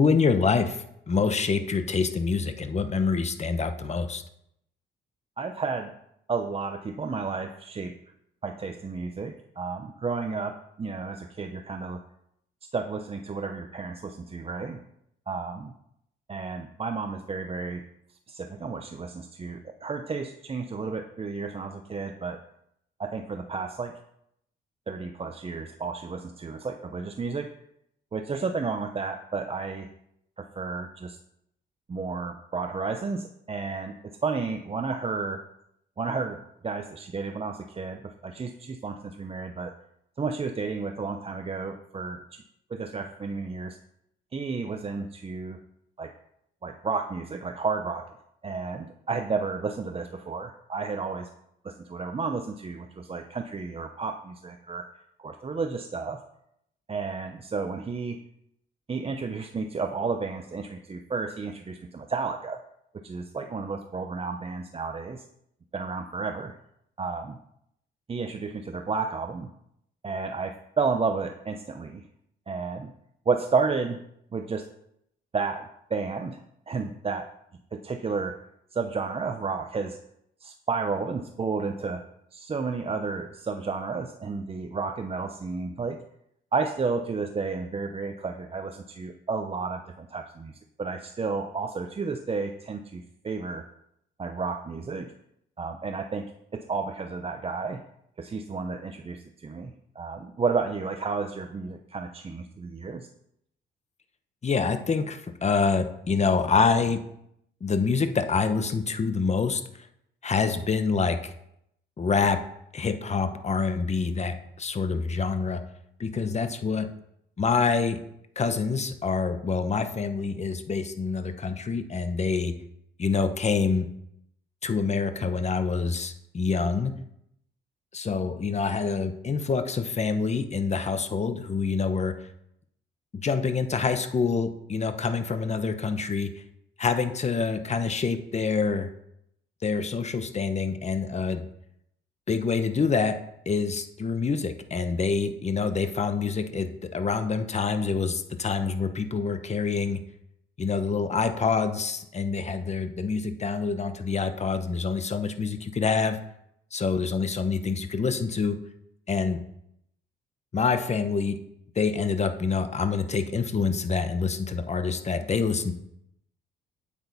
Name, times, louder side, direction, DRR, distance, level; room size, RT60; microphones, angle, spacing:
voice 1, 0.0-4.2 104.4-107.0 107.6-109.6 110.2-111.3 112.0-112.4 112.7-115.6 116.0-116.9 117.4-118.0 118.4-122.5 123.0-123.9 124.6-126.9 127.9-132.1 133.1-136.3 136.8-138.9 139.6-141.4 142.3-143.1 143.5-150.0 150.6-156.2 156.7-158.6 159.1-159.4 160.5-161.4 161.8-165.7, left 5 dB, 35° left, 9 dB, 1.0 m, -26 dB
voice 2, 5.4-5.9 6.3-7.9 8.4-12.0 12.7-14.8 15.3-15.7 16.3-17.8 18.3-22.4 23.0-23.9 24.9-27.5 28.1-29.9 30.4-31.2 31.9-34.0 34.2-35.5 36.0-39.7 40.2-42.4 42.7-43.8 44.3-45.6 46.0-46.1 46.6-48.1 48.4-51.3 51.6-54.8 55.2-56.2 56.9-58.2 58.9-62.6 62.9-65.2 65.7-66.6 67.0-67.4 68.1-69.5 70.0-72.0 72.5-72.9 73.3-74.0 74.3-74.6 75.3-77.3 77.7-78.4 78.7-80.0 80.4-82.0 82.3-86.0 86.5-90.5 90.8-93.6 94.2-95.1 95.6-97.8 98.2-103.1, right 4 dB, 30° right, 5 dB, 0.7 m, -32 dB
8.9 x 8.3 x 4.2 m, 0.77 s
cardioid pair, 90°, 20 cm